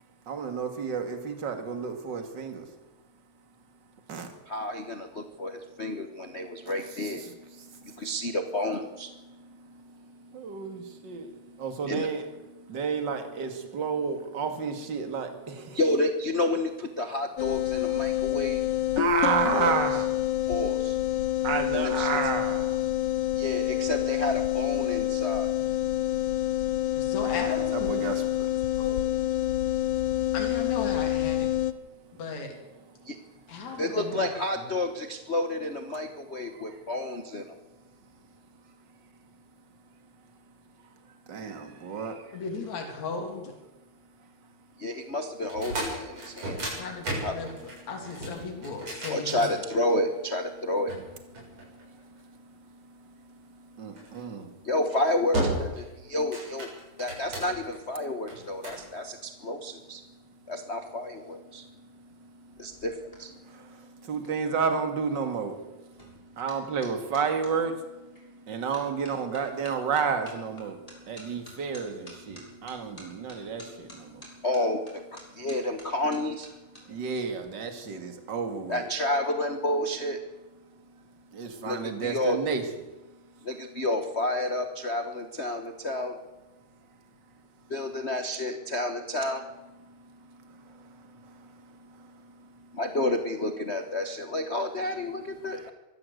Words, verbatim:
I want to know if he if he tried to go look for his fingers. How he gonna look for his fingers when they was right there? You could see the bones. Oh shit! Oh, so they ain't, they ain't like explode off his shit like. Yo, they, you know when you put the hot dogs in the microwave? Ah! Pause. I know. Ah. Yeah, except they had a bone inside. So Adam, that boy got some. I mean, I know how it happened, but yeah, how it looked like hot dogs exploded in the microwave with bones in them. Damn, boy. Did he like hold? Yeah, he must have been holding it in his hand. I, I see some people. Or try to throw it. Try to throw it. Mm-hmm. Yo, fireworks. Yo, yo, that, that's not even fireworks though. That's that's explosives. That's not fireworks. It's different. Two things I don't do no more. I don't play with fireworks, and I don't get on goddamn rides no more. At these fairs and shit. I don't do none of that shit no more. Oh, yeah, them carnies? Yeah, that shit is over. That with. Traveling bullshit. It's finding destination. Niggas be all fired up, traveling town to town, building that shit town to town. My daughter be looking at that shit like, oh, daddy, look at that.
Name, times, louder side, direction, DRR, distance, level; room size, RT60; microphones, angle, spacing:
voice 1, 0.3-2.7 4.1-4.3 7.0-7.3 7.6-7.7 10.3-11.3 11.6-12.3 12.7-15.8 19.0-20.1 21.2-22.9 27.7-28.5 35.9-36.0 36.5-36.8 41.3-42.4 53.8-54.5 63.4-65.6 66.4-67.7 68.5-70.8 71.1-74.2 76.9-78.9 81.3-82.6 90.6-90.9 91.2-91.3 95.5-95.7, right 6 dB, 40° right, 7 dB, 2.6 m, -31 dB
voice 2, 4.5-12.1 12.5-13.1 13.5-14.1 14.4-18.6 19.5-19.8 20.5-21.0 21.7-22.3 23.4-25.5 33.0-33.2 33.8-37.6 44.8-60.2 60.5-64.6 65.8-67.4 68.0-68.9 69.2-69.3 69.6-69.9 70.5-77.3 77.6-80.2 81.6-82.4 83.4-86.2 87.7-95.7, left 1 dB, 40° left, 6 dB, 0.9 m, -32 dB
sound 1, 17.4-31.7, left 14 dB, 90° left, 2.4 m, -27 dB
voice 3, 27.0-28.0 28.8-29.0 30.3-31.5 32.2-32.5 33.5-34.3 34.6-34.7 42.3-43.5 46.8-49.4, left 4 dB, 70° left, 3 dB, 4.3 m, -35 dB
sound 2, 45.4-50.1 50.9-52.2 53.9-54.2 54.7-55.0 55.3-55.9 56.2-57.8 58.3-58.8, right 1 dB, 55° right, 8.3 m, -34 dB
sound 3, 62.5-67.5 68.2-68.4 68.7-76.8 77.1-77.5, left 1 dB, 10° left, 6.7 m, -51 dB
23.0 x 14.5 x 8.1 m, 1.1 s
omnidirectional pair, 3.4 m